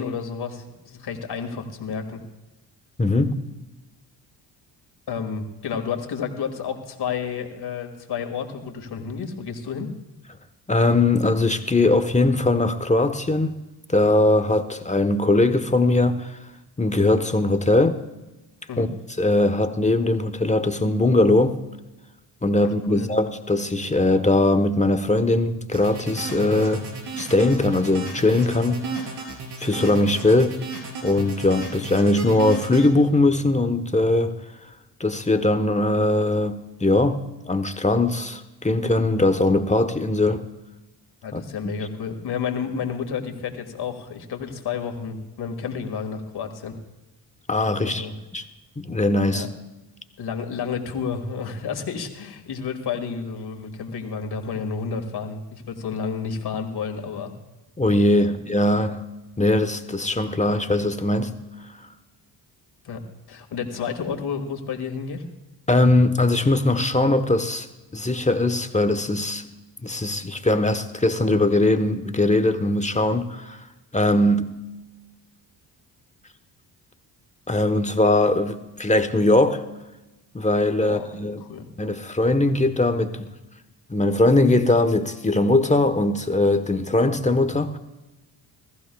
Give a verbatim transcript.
oder sowas. Das ist recht einfach zu merken. Mhm. Ähm, genau, du hattest gesagt, du hattest auch zwei, äh, zwei Orte, wo du schon hingehst. Wo gehst du hin? Ähm, also ich gehe auf jeden Fall nach Kroatien. Da hat ein Kollege von mir, gehört zu einem Hotel Mhm. und äh, hat neben dem Hotel hat er so ein Bungalow. Und er hat Ach, mir cool. gesagt, dass ich äh, da mit meiner Freundin gratis äh, stayen kann, also chillen kann, für so lange ich will. Und ja, dass wir eigentlich nur Flüge buchen müssen und äh, dass wir dann äh, ja am Strand gehen können. Da ist auch eine Partyinsel. Ja, das ist ja mega cool. Ja, meine, meine Mutter, die fährt jetzt auch, ich glaube, in zwei Wochen mit dem Campingwagen nach Kroatien. Ah, richtig. Sehr Ja, nice. lang, lange Tour. Also ich, ich würde vor allen Dingen so mit dem Campingwagen, darf man ja nur hundert fahren. Ich würde so lange nicht fahren wollen, aber Oh je, ja. ja. Nee, das, das ist schon klar. Ich weiß, was du meinst. Ja. Und der zweite Ort, wo, wo es bei dir hingeht? Ähm, also ich muss noch schauen, ob das sicher ist, weil es ist, es ist, ich, wir haben erst gestern drüber geredet, geredet, man muss schauen. Ähm, ähm, und zwar vielleicht New York, weil äh, Oh, cool. meine Freundin geht da mit, meine Freundin geht da mit ihrer Mutter und äh, dem Freund der Mutter.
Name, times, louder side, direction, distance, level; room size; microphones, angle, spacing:
voice 1, 0.0-2.2 5.1-9.9 18.7-18.9 22.6-23.1 41.2-46.8 47.8-48.1 49.3-49.5 50.2-57.3 58.2-58.3 62.8-63.0 63.3-65.3 80.8-81.1 81.4-81.7, left 6 dB, 65° left, 2.4 m, -31 dB
voice 2, 3.0-3.4 10.7-13.6 13.9-16.4 16.8-18.0 18.8-18.9 19.2-21.6 22.4-26.9 27.2-29.1 29.6-30.6 31.0-34.3 35.0-40.5 41.3-41.4 47.5-48.1 48.3-48.4 48.8-49.5 57.8-59.1 59.4-61.4 65.7-67.7 67.9-69.4 69.8-73.6 73.9-74.6 77.5-79.6 80.3-81.4 81.8-83.3 83.9-87.8, left 2 dB, 15° left, 1.2 m, -20 dB
here we go low, 25.7-32.8, right 4 dB, 75° right, 4.0 m, -33 dB
21.0 x 14.5 x 2.3 m
supercardioid pair, 65°, 43 cm